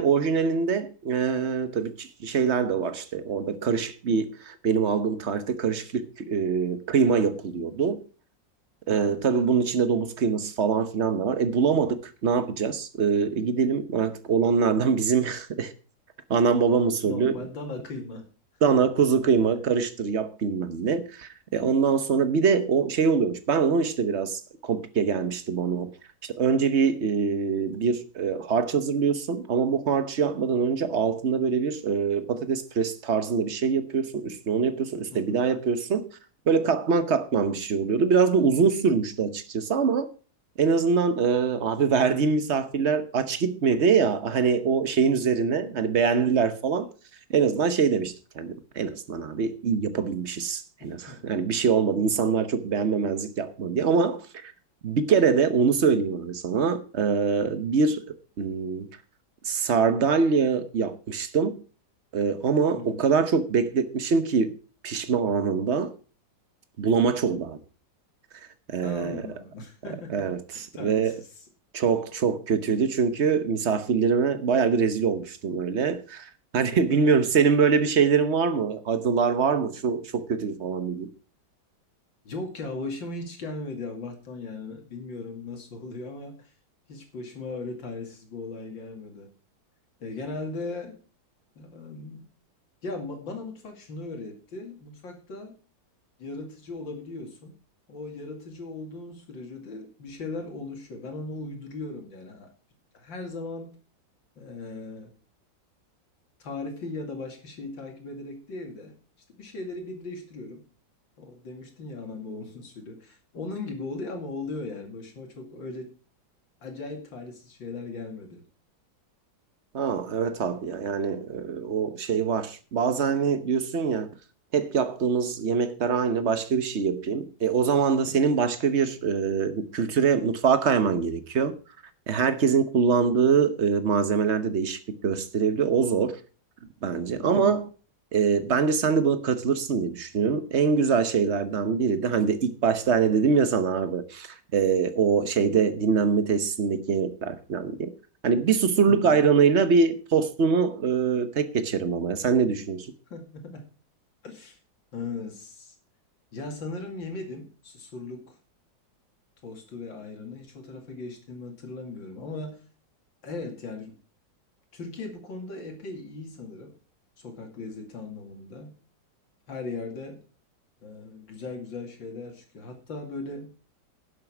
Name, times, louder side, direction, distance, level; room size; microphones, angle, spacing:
voice 1, 0.0-8.0 8.9-15.7 16.3-17.5 18.6-25.9 26.2-36.1 36.5-40.1 40.6-46.9 47.3-54.5 54.8-58.0 58.4-58.9 59.4-61.6 62.1-64.5 64.8-65.9 66.8-67.6 68.7-69.2 70.1-71.1 71.7-81.1 119.7-124.1 124.5-131.6 132.1-136.2 136.8-137.6 138.1-147.9 148.2-152.9, right 6 dB, 45° right, 1.0 m, -24 dB
voice 2, 8.9-9.2 17.0-18.3 18.6-18.8 35.1-35.5 50.8-51.3 62.7-63.1 68.8-71.5 76.9-77.3 82.2-86.4 86.9-89.3 90.0-91.0 91.6-92.3 92.8-95.5 96.2-97.5 97.9-102.5 102.9-103.7 104.4-105.1 106.4-109.0 109.4-110.6 111.2-115.9 116.6-118.4 137.2-137.6 148.9-149.3 153.1-153.7 154.2-154.6 154.9-155.7 156.3-158.4 159.4-162.6 163.2-163.9 164.7-166.7 167.2-168.7 169.5-170.2 170.8-173.5, left 3 dB, 75° left, 3.2 m, -38 dB
11.0 x 7.6 x 6.0 m
omnidirectional pair, 2.1 m